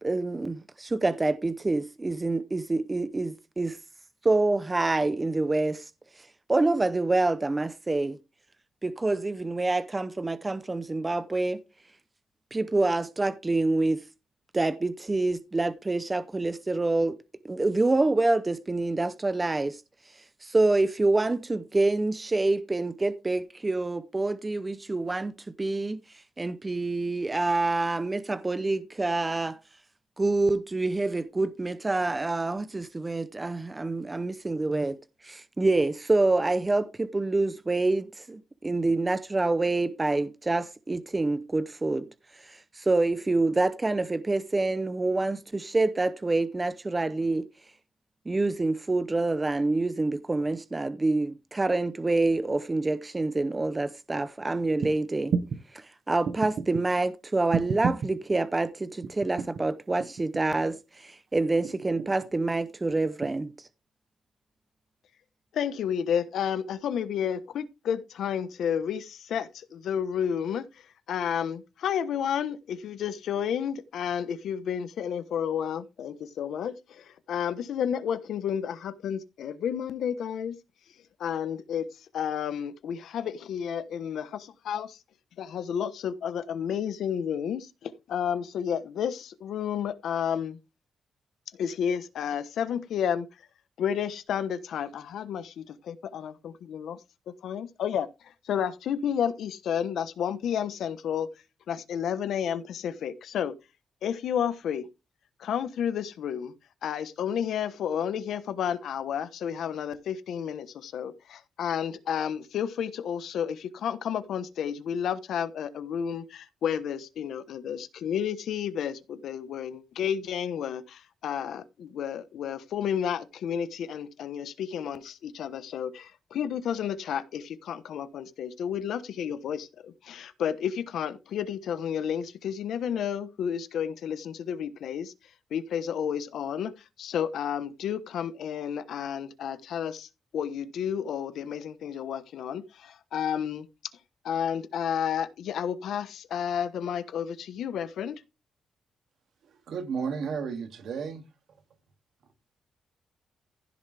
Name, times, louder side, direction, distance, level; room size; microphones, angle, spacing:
voice 1, 0.0-3.8 4.2-5.8 6.5-8.2 8.8-11.6 12.5-14.0 14.5-17.2 17.4-19.8 20.4-25.3 25.6-26.0 26.4-29.6 30.2-35.0 35.2-42.1 42.4-47.5 48.3-55.3 55.7-63.5, right 2 dB, 15° right, 0.6 m, -27 dB
sound 1, 54.8-54.9 55.3-55.6 56.2-56.8 57.5-58.1 59.0-59.6 60.0-60.6 61.6-62.3 63.2-63.3, right 6 dB, 50° right, 1.0 m, -31 dB
voice 2, 65.5-80.6 81.2-85.0 85.4-90.6 91.5-93.3 93.8-97.0 97.4-101.3 101.7-103.5 104.0-104.9 105.4-106.5 106.8-135.1 135.5-143.7 144.2-148.2, left 8 dB, 80° left, 1.1 m, -31 dB
voice 3, 149.4-151.2, right 6 dB, 70° right, 2.5 m, -33 dB
15.5 x 6.9 x 3.4 m
wide cardioid pair, 170°, 0 cm